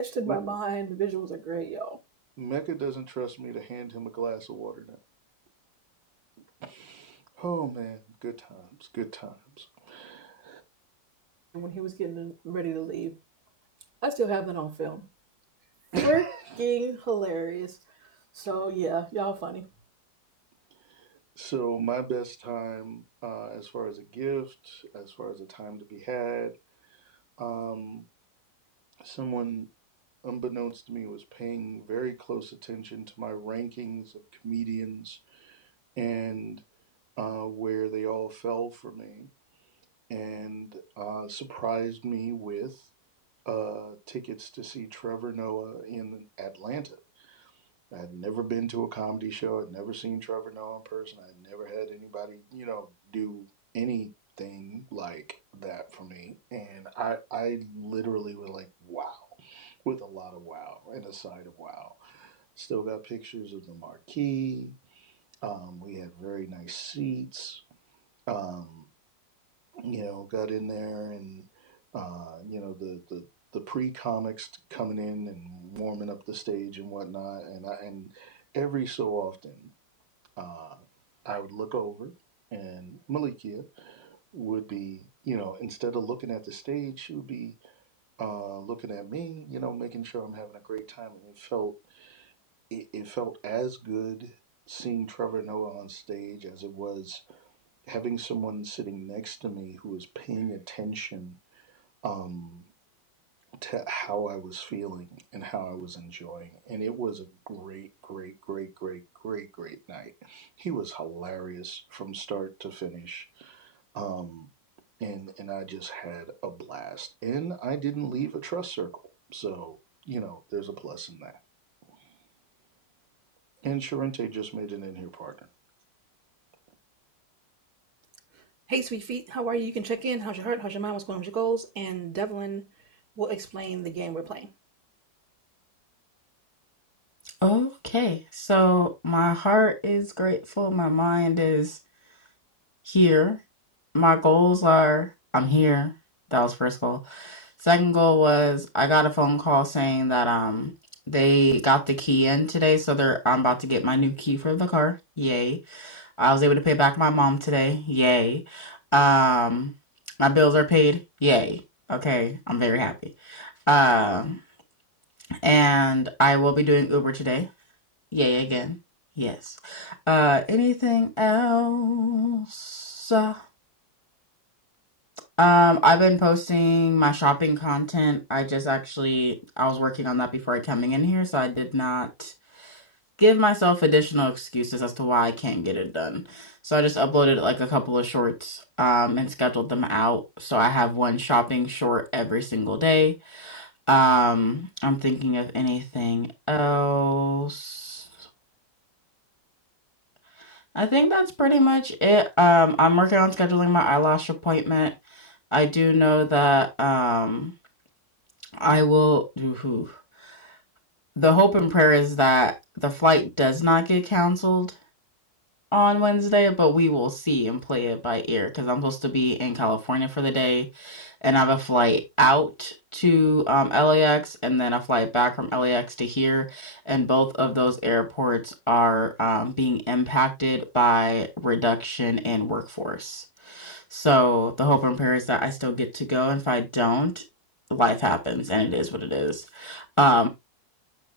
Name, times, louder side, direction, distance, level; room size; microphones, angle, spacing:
voice 1, 0.0-2.0 11.5-13.2 14.0-15.1 16.0-16.2 16.6-17.8 18.4-19.7 128.7-132.6 133.2-134.5, right 5 dB, 60° right, 1.7 m, -30 dB
voice 2, 2.4-5.0 6.6-10.6 15.9-16.4 20.9-21.1 21.4-26.5 27.4-28.0 29.0-29.7 30.2-34.1 34.4-35.6 36.0-36.6 37.2-39.3 40.1-42.8 43.5-47.5 47.9-53.5 53.7-54.1 54.4-55.2 55.5-65.1 65.4-67.6 68.3-68.9 69.7-73.3 73.5-79.7 80.4-80.9 81.3-82.1 82.5-87.7 88.2-92.3 92.7-94.4 94.7-97.4 97.9-101.7 102.0-102.6 103.6-114.5 115.0-118.9 119.3-119.8 120.1-121.3 122.0-122.1 123.6-125.3, right 7 dB, 75° right, 2.1 m, -35 dB
voice 3, 137.4-141.8 142.9-143.4 143.9-145.9 146.3-150.7 151.1-159.7 160.2-161.6 161.9-162.9 163.2-164.4 165.3-167.5 168.1-168.8 169.2-173.4 175.4-182.3 182.6-182.8 183.2-198.0 200.7-204.9 205.2-207.5 208.6-210.0 210.2-210.4 211.2-212.5 212.8-214.7 215.7-237.2 237.7-240.3, equal, 20° left, 1.0 m, -22 dB
10.5 x 7.4 x 2.4 m
omnidirectional pair, 2.0 m